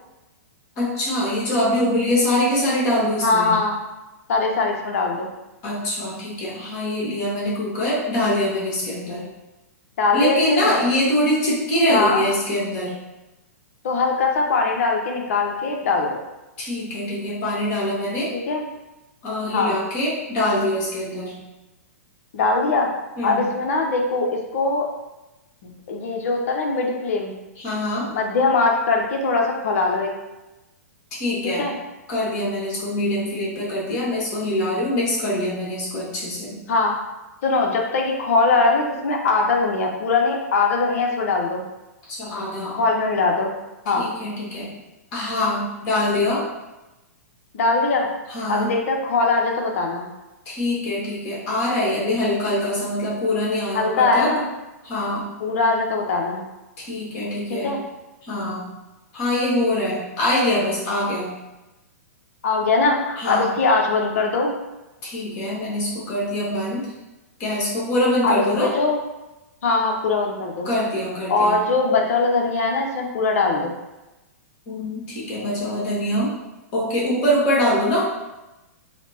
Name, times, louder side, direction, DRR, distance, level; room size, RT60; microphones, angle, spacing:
voice 1, 0.8-3.5 5.6-9.2 10.1-13.0 16.6-18.3 19.2-21.4 23.2-23.5 27.6-28.1 31.2-31.6 32.1-36.6 42.1-42.8 44.0-44.7 45.1-46.5 48.3-48.7 50.4-54.3 54.8-55.2 56.8-57.7 58.2-58.7 59.1-61.3 63.2-63.5 65.0-66.9 67.4-68.7 70.6-71.6 74.7-76.3 76.7-78.1, left 1 dB, 40° left, -5 dB, 1.3 m, -23 dB
voice 2, 3.2-3.8 4.3-5.3 10.0-10.8 11.9-12.2 13.8-16.1 18.3-18.6 19.5-19.8 22.3-22.9 23.2-24.9 25.6-27.3 28.1-30.1 31.6-31.7 36.7-36.9 37.4-41.6 42.7-43.5 43.9-44.1 47.5-48.1 48.5-50.1 53.7-54.4 55.4-56.4 57.5-57.8 62.4-64.5 68.2-69.0 69.6-70.7 71.3-73.7, left 3 dB, 65° left, 1 dB, 0.6 m, -21 dB
4.0 x 2.1 x 2.8 m, 1.0 s
hypercardioid pair, 120°, 8 cm